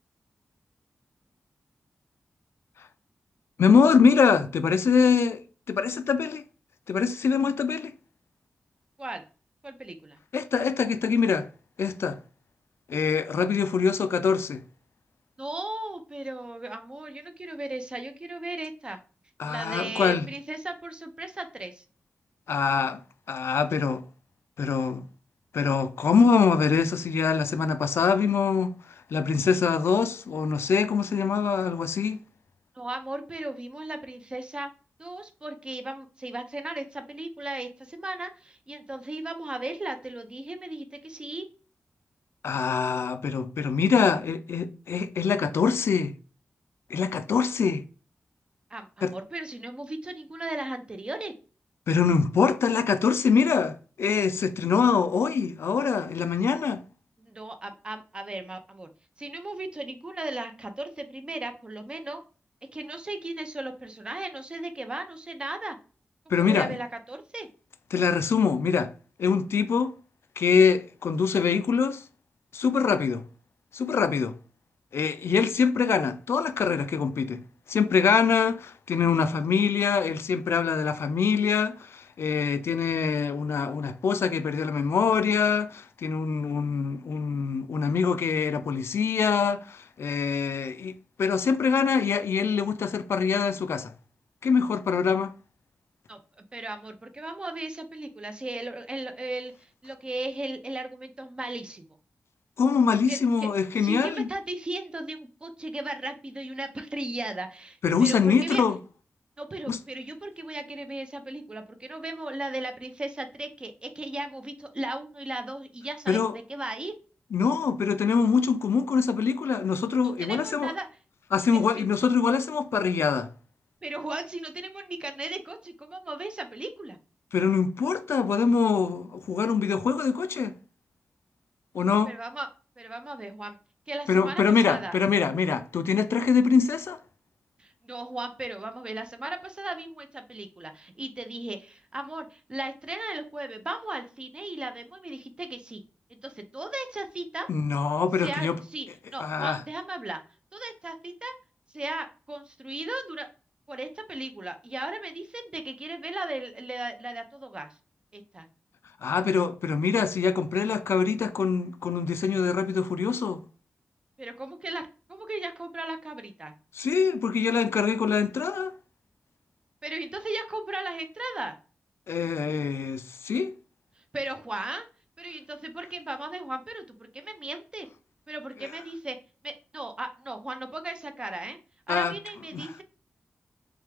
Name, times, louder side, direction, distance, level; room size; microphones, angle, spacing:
voice 1, 3.6-6.4 6.9-7.9 10.3-11.5 11.8-12.2 12.9-14.6 19.4-20.3 22.5-23.0 23.3-24.0 24.6-25.0 25.5-28.7 29.1-32.2 42.4-46.1 46.9-47.8 49.0-49.1 51.9-56.8 66.3-66.8 67.9-68.9 69.2-69.9 70.4-72.0 72.5-73.2 73.7-74.4 74.9-77.4 77.7-93.9 94.4-95.3 102.6-104.3 107.8-108.8 109.7-109.8 116.1-116.4 117.3-120.7 121.3-123.3 127.3-130.5 131.7-132.1 134.1-137.0 147.5-148.6 149.2-149.6 159.0-163.4 166.7-168.7 172.1-173.5 181.9-182.2 182.5-182.7, left 6 dB, 80° left, 0.4 m, -24 dB
voice 2, 9.6-10.2 15.4-19.0 19.5-21.8 32.7-34.7 35.0-41.5 48.7-51.3 57.2-58.9 59.2-62.2 62.7-65.8 66.3-67.5 96.1-102.0 103.1-103.5 103.8-108.6 109.4-116.9 120.0-120.9 121.7-121.9 123.8-127.0 132.0-132.5 132.8-133.6 133.9-135.0 137.6-145.8 146.1-147.5 148.2-148.9 149.1-150.2 150.5-151.4 151.7-153.3 153.7-157.7 158.1-158.5 164.2-166.5 169.8-171.6 174.0-174.9 175.2-177.9 178.3-179.2 179.4-181.6 181.9-182.8, right 2 dB, 25° right, 0.5 m, -36 dB
3.5 x 3.2 x 3.3 m
wide cardioid pair, 155°, 4 cm